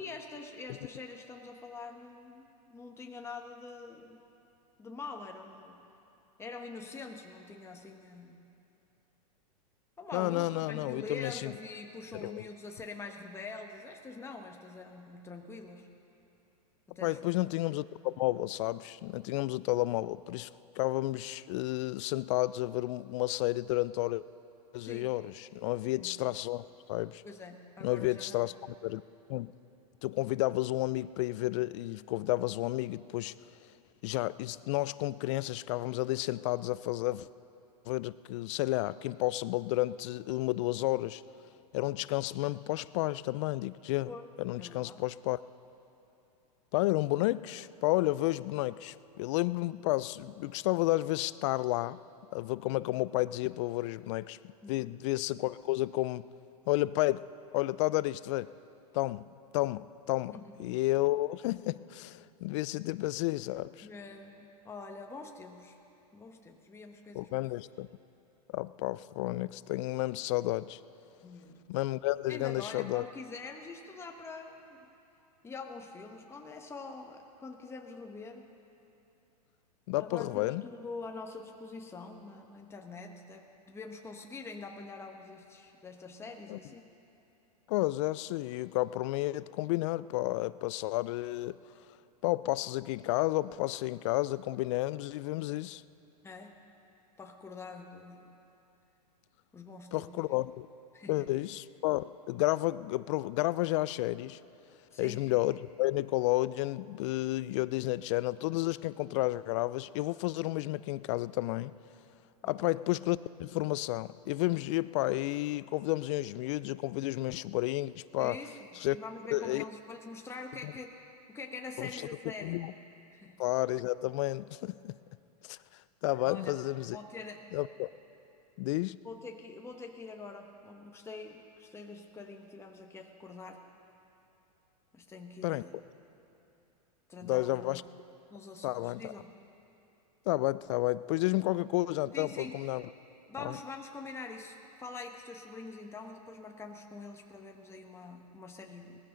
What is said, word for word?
E estas, estas séries que estamos a falar não, não tinha nada de, de mal, eram, eram inocentes, não tinha assim... Oh, não, não, não, não, eu também sinto. E puxam os miúdos a serem mais rebeldes, estas não, estas eram tranquilas. Pai, depois não tínhamos o telemóvel, sabes? Não tínhamos o telemóvel, por isso ficávamos uh, sentados a ver uma série durante horas Sim. e horas. Não havia distração, sabes? Pois é. Não havia distração. Tu convidavas um amigo para ir ver e convidavas um amigo e depois já nós como crianças ficávamos ali sentados a fazer ver que, sei lá, que Impossible durante uma, duas horas era um descanso mesmo para os pais também, digo-te já, era um descanso para os pais. Pá, eram bonecos, pá, olha, vê os bonecos. Eu lembro-me, pá, eu gostava de às vezes estar lá, a ver como é que o meu pai dizia para eu ver os bonecos. Devia ser qualquer coisa como, olha pai, olha, está a dar isto, vê, toma, toma, toma. E eu, devia ser tipo assim, sabes? É, olha, bons tempos, bons tempos, víamos coisas. Grandes, ah pá, Fónix, tenho mesmo saudades. Mesmo grandes, grandes saudades. Quando quisermos, isto dá para... E alguns filmes, quando é só, quando quisermos rever, dá para rever? Tudo à nossa disposição na, na internet, devemos conseguir ainda apanhar alguns destes, destas séries, assim. Pois é, sim, e cá por mim é de combinar, pá, é passar, pá, ou passas aqui em casa, ou passas em casa, combinamos e vemos isso. É, para recordar os bons tempos. Para recordar, é isso, pá, grava, grava já as séries. Sim. As melhores, a Nickelodeon e o Disney Channel, todas as que encontrares gravas. Eu vou fazer o mesmo aqui em casa também. Ah, pá, e depois cruzamos a informação. E vamos ir, pá, e convidamos aí os miúdos, eu convido os meus sobrinhos, pá. Isso, já, vamos ver como eles podem mostrar o que é que, o que, é, que é na série da série. Claro, exatamente. Está bem, olha, fazemos isso. Ter... Diz? Vou ter, que, vou ter que ir agora. Gostei, gostei deste bocadinho que tivemos aqui a recordar. Mas tenho que ir. Espera aí. Então, já vais. Está bem, está. Está bem, está bem. Depois diz-me qualquer coisa, então, sim, sim. Para combinar. Vamos, ah. vamos combinar isso. Fala aí com os teus sobrinhos, então, e depois marcamos com eles para vermos aí uma, uma série.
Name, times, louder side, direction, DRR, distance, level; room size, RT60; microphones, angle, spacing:
voice 1, 0.0-4.2 4.8-5.8 6.4-8.6 10.0-15.9 16.9-17.3 24.8-25.1 25.9-26.3 27.2-28.5 44.1-44.3 44.6-45.0 54.6-54.9 60.3-60.8 63.8-65.8 66.1-67.4 71.2-71.7 72.3-74.9 75.4-78.5 80.0-86.8 96.2-96.6 97.2-98.4 99.5-100.2 100.9-101.3 104.9-105.2 112.4-112.7 118.2-121.0 121.3-122.7 123.1-123.4 126.2-126.6 126.9-127.4 129.0-133.6 134.9-135.7 137.1-137.8 138.3-139.4 142.1-142.6 143.3-149.0, left 4 dB, 10° left, 3 dB, 1.1 m, -45 dB
voice 2, 10.1-11.5 12.1-12.5 17.0-20.5 20.8-24.2 24.7-27.2 27.8-28.5 28.8-29.0 29.3-29.5 30.0-33.3 34.0-37.3 37.9-41.2 41.7-44.1 44.4-45.4 46.7-52.0 52.3-54.4 54.7-56.3 56.7-57.3 57.5-58.5 58.9-59.3 59.5-63.9 67.1-67.9 68.5-70.8 71.7-73.1 79.9-80.6 86.5-86.6 87.7-91.6 92.2-95.8 99.9-100.7 101.1-104.4 105.0-111.7 112.4-118.4 118.8-119.0 119.3-119.6 120.6-120.7 121.8-122.0 122.4-122.7 123.4-125.0 125.4-125.6 126.0-127.0 127.5-127.9 128.6-129.0 135.4-135.6 137.2-137.8 138.6-139.1 140.3-142.9 143.4-143.6, left 18 dB, 50° left, 18 dB, 0.4 m, -31 dB
20.0 x 14.5 x 3.9 m, 2.8 s
hypercardioid pair, 115°, 21 cm